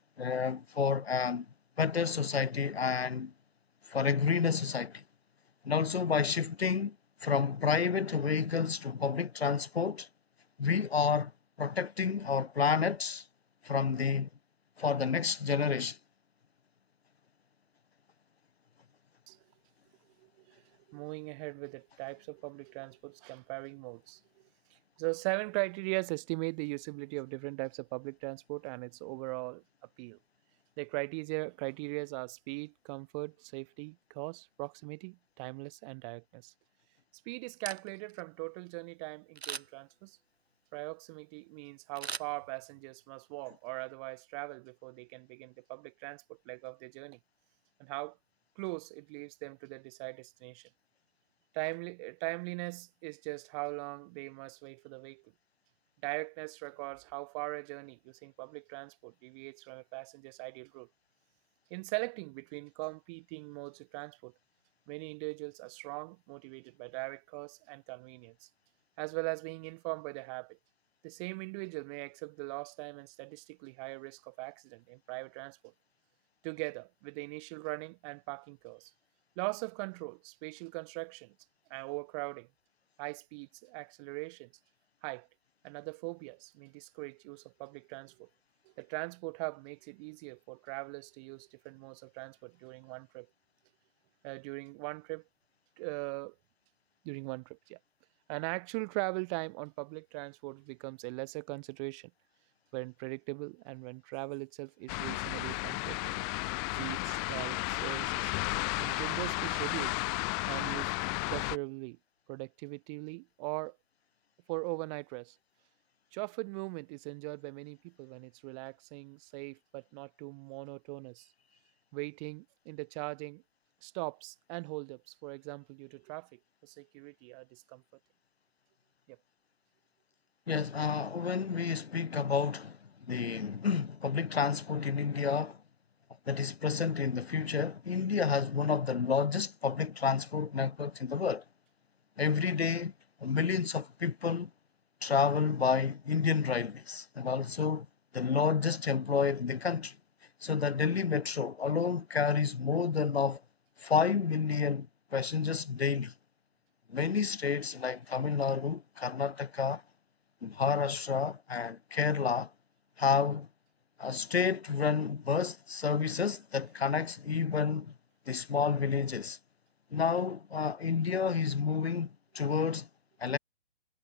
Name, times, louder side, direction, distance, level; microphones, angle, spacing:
voice 1, 0.2-1.5 1.8-3.3 3.9-5.0 5.6-7.0 7.2-10.1 10.6-11.3 11.6-13.2 13.6-14.3 14.8-16.0 130.5-132.8 133.1-135.6 136.3-141.4 142.2-142.9 143.2-144.5 145.0-147.9 148.1-150.0 150.4-153.4 153.8-156.1 156.9-159.8 160.4-162.5 163.0-163.5 164.0-167.9 168.3-169.4 169.9-172.9 173.2-173.4, left 6 dB, 70° left, 3.1 m, -30 dB
voice 2, 20.2-20.6 20.9-24.2 24.7-29.6 30.0-30.2 30.8-36.5 37.3-40.2 40.7-47.2 47.8-48.2 48.6-50.7 51.5-55.2 56.0-60.9 61.7-64.3 64.9-68.5 69.0-70.6 71.0-75.7 76.4-78.9 79.4-81.3 81.7-82.5 83.0-84.5 85.0-85.3 85.6-88.3 88.8-93.3 94.2-95.2 95.8-96.3 97.0-97.8 98.3-102.1 102.7-106.3 106.7-108.3 108.8-109.9 110.5-110.9 111.3-112.0 112.3-113.8 114.5-115.4 116.1-121.3 121.9-123.4 123.8-127.8 129.1-129.2, right 30 dB, 30° right, 6.8 m, -40 dB
Camera, 37.5-38.2 39.4-39.9 42.0-42.9 43.3-43.4, right 5 dB, 75° right, 3.5 m, -41 dB
sound 1, 104.9-111.6, left 40 dB or more, 20° left, 1.1 m, -33 dB
hypercardioid pair, 140°, 32 cm